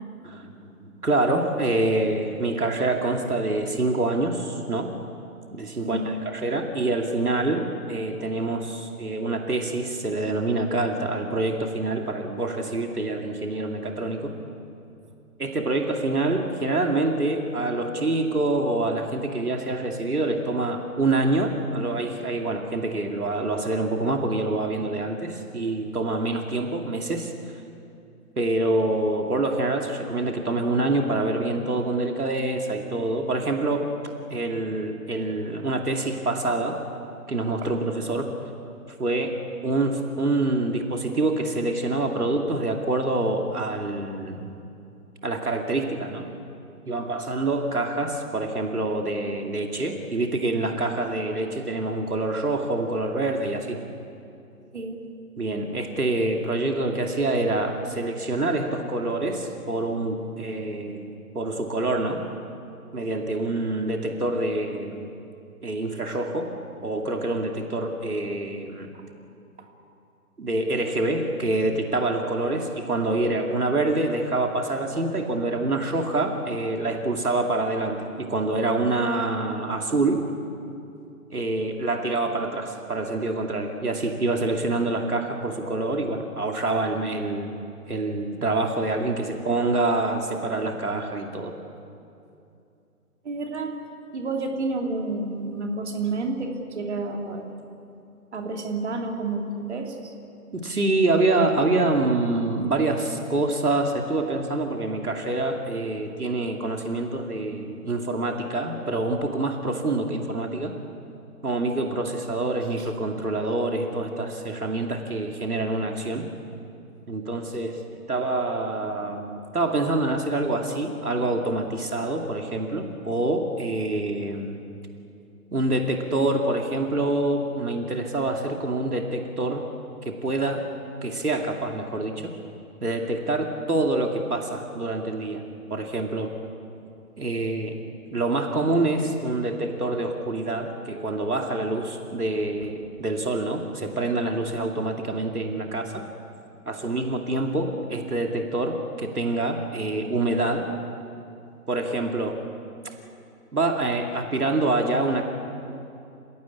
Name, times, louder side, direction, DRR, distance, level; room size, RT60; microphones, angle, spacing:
voice 1, 0.2-0.6 1.0-4.9 5.5-14.3 15.4-27.3 28.4-33.9 34.3-36.8 37.3-38.3 39.0-39.3 39.6-44.5 45.2-46.3 46.9-53.8 55.4-62.2 62.9-65.1 65.6-66.5 66.8-68.9 70.4-80.3 81.3-87.6 87.9-91.5 100.5-110.7 111.4-116.3 117.1-117.8 118.1-124.6 125.5-129.6 130.0-130.6 131.0-132.3 132.8-135.4 135.7-136.3 137.2-137.7 138.1-146.0 146.7-150.7 151.7-152.4 153.5-155.2, right 2 dB, 70° right, 2 dB, 2.6 m, -26 dB
voice 2, 5.8-6.2 14.3-14.4 37.6-37.7 54.7-55.0 68.9-69.0 93.2-93.8 94.1-97.5 98.3-100.1 112.8-112.9, right 3 dB, 45° right, 2 dB, 2.8 m, -30 dB
28.5 x 17.0 x 8.5 m, 2.6 s
figure-of-eight pair, 145°, 47 cm